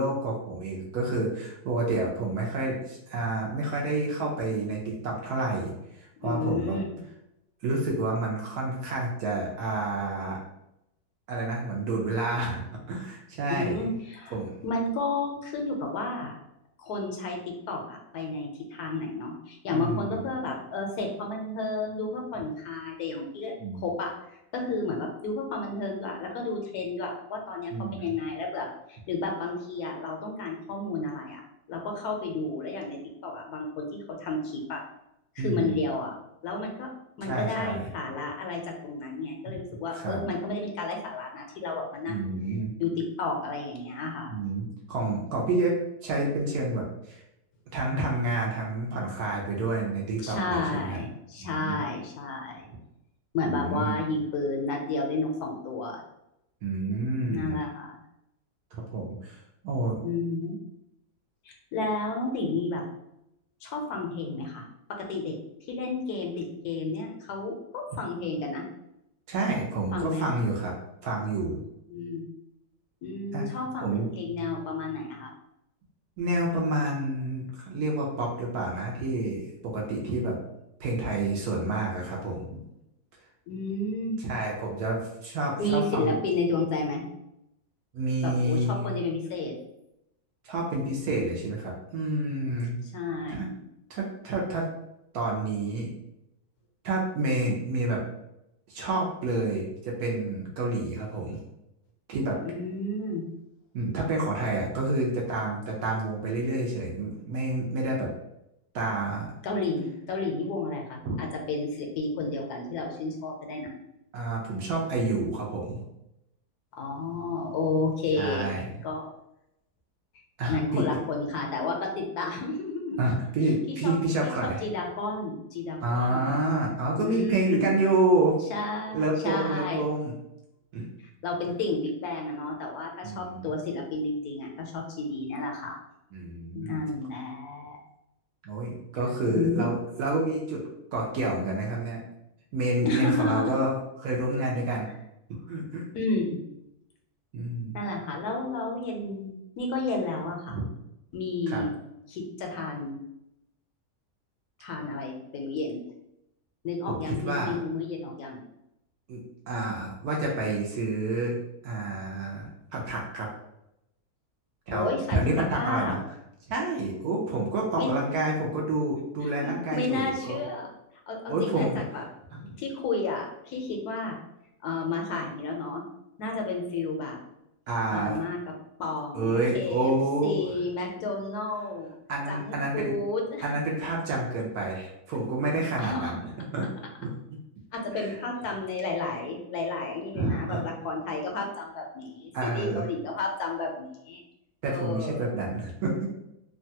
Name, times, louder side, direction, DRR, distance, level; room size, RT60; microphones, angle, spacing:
voice 1, 0.0-5.7 6.2-6.8 7.6-10.4 11.3-13.8 14.3-14.5 19.7-20.2 23.6-23.8 27.7-28.1 35.4-35.8 37.2-37.9 40.0-40.2 42.1-42.7 44.3-47.2 47.7-51.1 51.4-51.8 53.4-54.0 56.6-57.6 58.7-59.4 59.6-60.0 69.3-70.7 71.0-71.6 73.3-73.5 73.8-74.1 76.2-80.4 80.8-82.6 84.2-86.2 87.9-88.9 90.4-92.8 93.3-93.5 93.9-94.7 95.1-95.9 96.8-98.0 98.7-101.4 102.1-102.4 103.7-108.1 108.7-109.3 111.0-111.2 114.1-115.8 118.2-118.7 120.4-120.9 123.0-124.6 125.8-128.4 128.9-130.1 130.7-130.9 133.0-133.5 136.1-136.8 138.4-140.6 140.9-142.0 142.5-144.9 145.3-145.9 147.3-147.8 150.5-150.7 151.5-151.6 156.9-157.6 159.1-161.4 161.6-163.3 164.7-166.0 166.5-170.4 171.3-172.0 172.3-172.6 177.7-178.2 179.1-180.3 182.1-182.9 183.4-186.2 186.5-186.7 187.0-187.1 187.9-188.1 190.1-190.6 192.3-192.9 194.6-196.1, right 2 dB, 80° right, -2 dB, 1.1 m, -29 dB
voice 2, 6.2-6.9 13.5-14.3 14.6-16.3 16.8-24.1 24.5-31.4 31.7-34.8 35.4-36.1 36.4-36.9 37.2-42.3 42.8-44.3 50.2-52.7 53.3-56.0 57.2-58.0 60.0-60.5 61.4-62.8 63.6-64.7 65.0-65.3 65.7-68.6 69.9-70.3 71.9-72.3 73.0-75.3 83.5-84.2 85.6-87.0 88.2-89.5 92.9-93.6 102.4-103.2 109.4-113.7 116.8-119.1 120.5-123.0 123.7-124.0 124.2-126.3 127.0-127.7 128.5-129.9 131.2-135.8 136.5-137.8 139.3-139.6 142.8-143.6 145.9-146.4 147.7-150.6 151.1-151.7 152.1-153.0 154.6-155.8 156.6-158.4 164.7-166.0 167.8-168.0 169.4-170.7 171.1-172.0 172.6-174.2 174.6-175.8 176.2-177.2 177.9-178.4 178.8-179.9 180.2-181.9 182.3-183.6 185.8-186.2 187.7-194.2 194.6-195.3, left 3 dB, 80° left, 2 dB, 1.2 m, -31 dB
3.1 x 2.2 x 2.7 m, 0.82 s
omnidirectional pair, 1.6 m